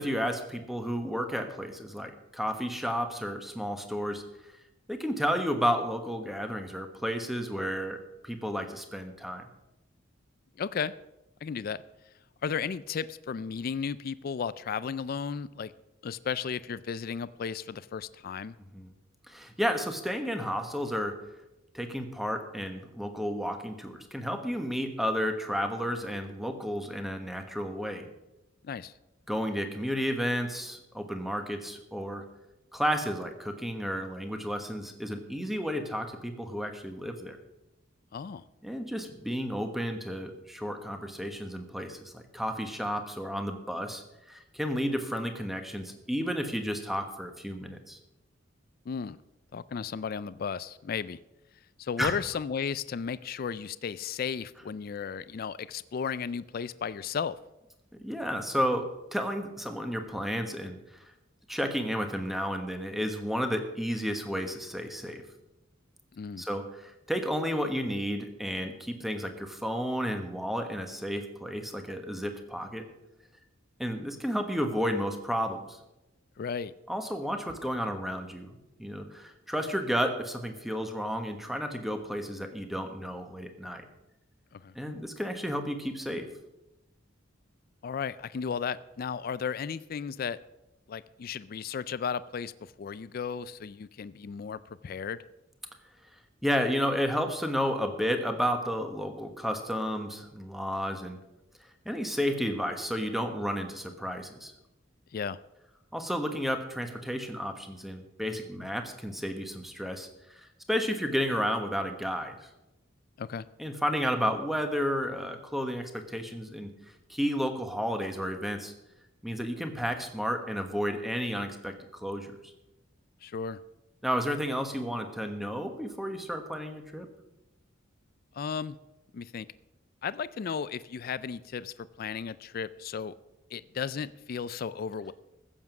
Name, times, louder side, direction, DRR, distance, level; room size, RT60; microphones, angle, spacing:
voice 1, 0.0-4.2 4.9-9.5 18.7-18.9 19.3-21.2 21.7-28.1 29.3-32.2 32.7-37.4 38.6-44.0 44.3-48.0 52.0-52.1 58.0-61.1 61.5-65.2 66.4-72.9 73.8-75.8 76.9-78.5 78.8-83.8 84.7-86.3 96.4-101.2 101.8-104.5 105.9-110.1 110.4-112.4 113.6-116.7 117.1-118.7 119.2-122.4 124.0-127.1, equal, ahead, 6 dB, 1.2 m, -32 dB
voice 2, 10.6-10.9 11.4-11.8 12.4-15.7 16.0-18.6 28.6-28.9 38.1-38.4 48.9-49.2 49.5-51.2 51.8-57.4 66.1-66.4 76.4-76.7 84.5-84.7 87.8-90.4 90.9-95.2 105.1-105.4 113.2-113.4 123.2-123.6 128.3-128.8 129.1-129.5 130.0-133.1 133.5-135.1, left 6 dB, 50° left, 16 dB, 0.4 m, -34 dB
15.0 x 7.3 x 6.0 m, 0.94 s
head